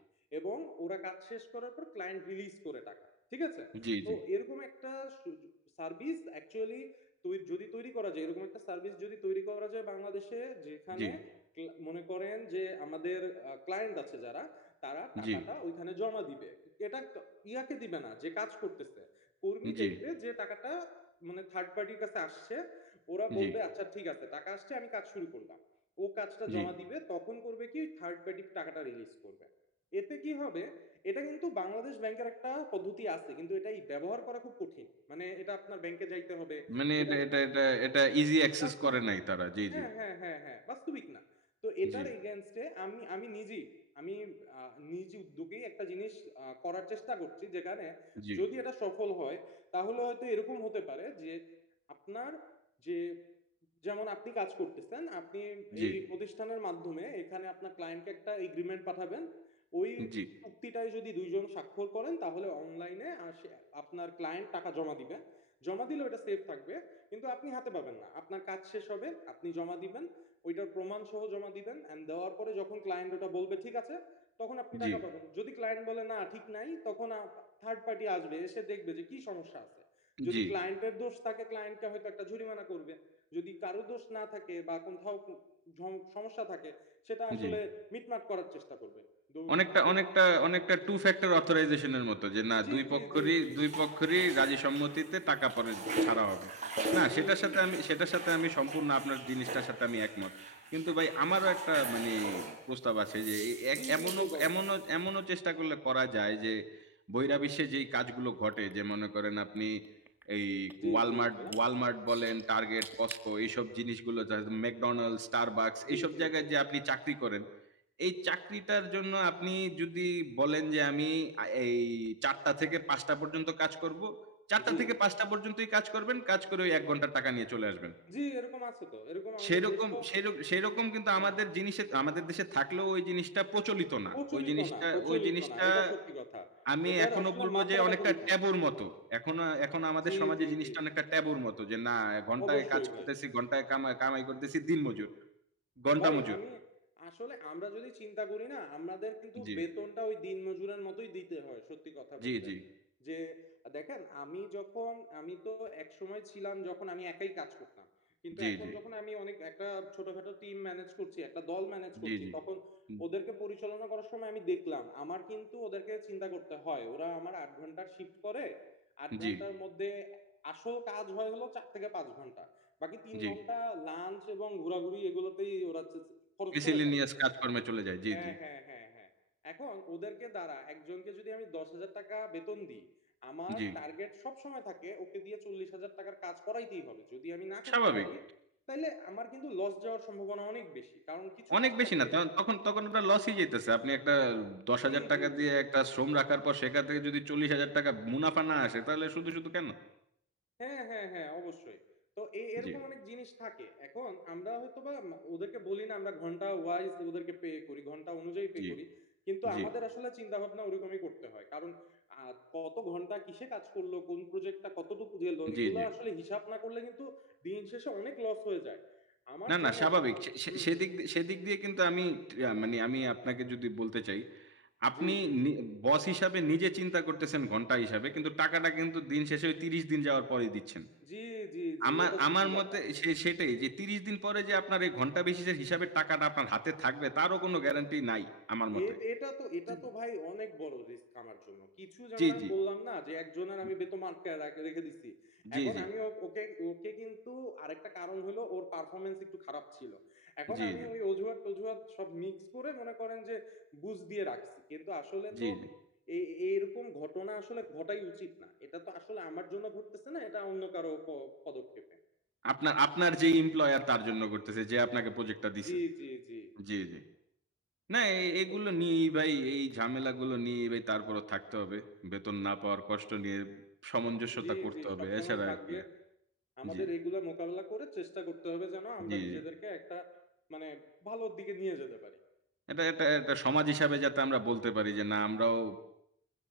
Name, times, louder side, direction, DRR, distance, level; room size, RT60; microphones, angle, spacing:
voice 1, 0.3-2.9 3.3-3.7 4.0-5.4 5.8-6.9 7.2-11.2 11.6-14.5 14.8-19.1 19.4-20.9 21.2-25.6 26.0-29.4 29.9-30.7 31.0-36.6 37.0-37.4 38.6-39.2 39.7-41.2 41.6-43.7 44.0-47.9 48.3-49.4 49.7-51.4 52.1-52.4 52.8-53.2 53.8-59.3 59.7-60.1 60.4-65.2 65.6-66.8 67.1-69.1 69.4-70.1 70.4-74.0 74.4-79.7 80.2-83.0 83.3-85.4 85.7-86.7 87.1-89.0 89.3-89.6 89.9-90.0 92.6-93.8 97.1-97.7 103.7-104.6 110.8-111.6 115.9-116.5 124.6-124.9 128.1-130.1 131.2-131.3 134.1-136.5 136.9-138.3 140.0-140.8 142.4-143.1 146.0-146.6 147.0-152.5 153.0-153.4 153.6-157.5 157.8-157.9 158.2-162.6 163.0-168.6 169.0-170.1 170.4-172.5 172.8-176.0 176.4-176.9 178.1-179.1 179.4-182.9 183.2-187.6 187.9-188.2 188.7-192.1 194.9-195.5 200.6-201.8 202.2-208.9 209.3-211.7 212.1-217.1 217.4-218.8 219.3-220.0 220.5-220.8 225.0-225.5 231.0-232.8 238.7-245.1 245.5-253.4 253.7-254.4 254.7-255.6 256.1-261.6 265.6-266.5 274.4-275.9 276.6-280.0 280.5-282.1, left 1 dB, 35° left, 9 dB, 2.7 m, -40 dB
voice 2, 3.8-4.2 10.9-11.2 15.2-15.4 19.6-20.0 23.3-23.5 26.5-26.7 36.7-39.9 41.9-42.1 48.2-48.4 55.7-56.0 60.0-60.2 74.7-75.0 80.2-80.5 87.3-87.6 89.5-96.5 96.9-106.7 107.1-109.8 110.3-117.5 118.0-124.2 124.5-127.9 129.4-135.9 136.7-142.8 143.2-145.1 145.8-146.4 149.4-149.6 152.2-152.6 158.3-158.7 162.0-162.3 162.9-163.0 169.1-169.4 173.1-173.4 176.5-178.4 183.5-183.8 187.6-188.1 191.5-199.8 202.6-202.8 208.6-208.7 209.5-209.7 215.5-215.9 219.5-224.2 224.8-230.9 231.8-238.8 239.7-239.8 242.2-242.5 245.4-245.9 250.5-250.9 255.3-255.7 262.4-265.7 266.6-267.0 267.9-275.8 276.6-276.9 279.1-279.4 282.7-285.8, right 3 dB, 85° right, 10 dB, 2.4 m, -32 dB
sound 1, 93.2-95.1 95.4-102.6 103.1-105.1, right 2 dB, 40° right, 6.1 m, -40 dB
sound 2, 108.5-109.6 109.8-110.9 111.3-111.6 112.1-113.3 114.0-114.1, right 3 dB, 10° right, 1.9 m, -45 dB
28.0 x 23.0 x 9.2 m, 0.70 s
head